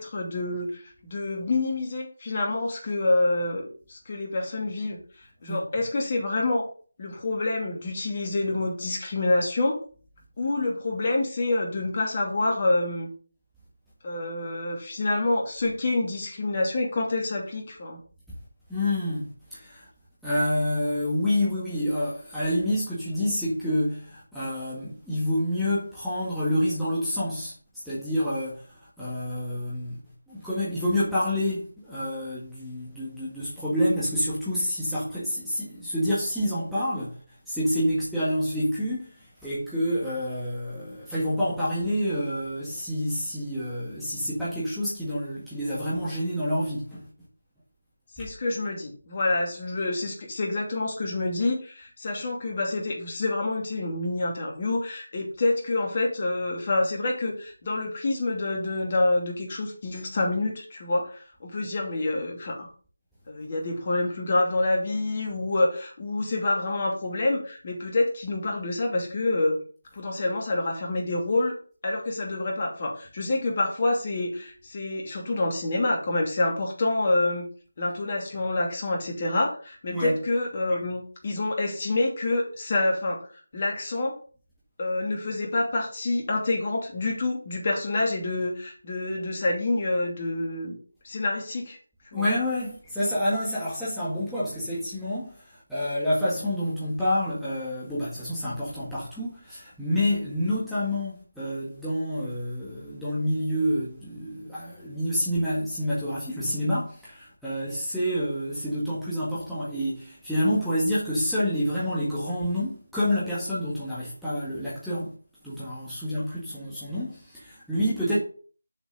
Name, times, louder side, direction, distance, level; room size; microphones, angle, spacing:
voice 1, 0.0-6.7 7.0-9.8 10.4-13.1 14.0-18.0 48.2-62.7 63.3-69.6 69.9-71.5 71.8-77.5 77.8-83.2 83.5-84.2 84.8-90.8 91.0-91.8 92.1-92.2, left 2 dB, 35° left, 2.6 m, -27 dB
voice 2, 18.7-19.9 20.2-28.7 29.0-30.0 30.3-37.2 37.5-47.1 48.2-48.3 79.9-80.1 92.1-115.1 115.4-118.2, equal, ahead, 1.7 m, -28 dB
7.1 x 5.1 x 6.4 m
figure-of-eight pair, 165°, 0 cm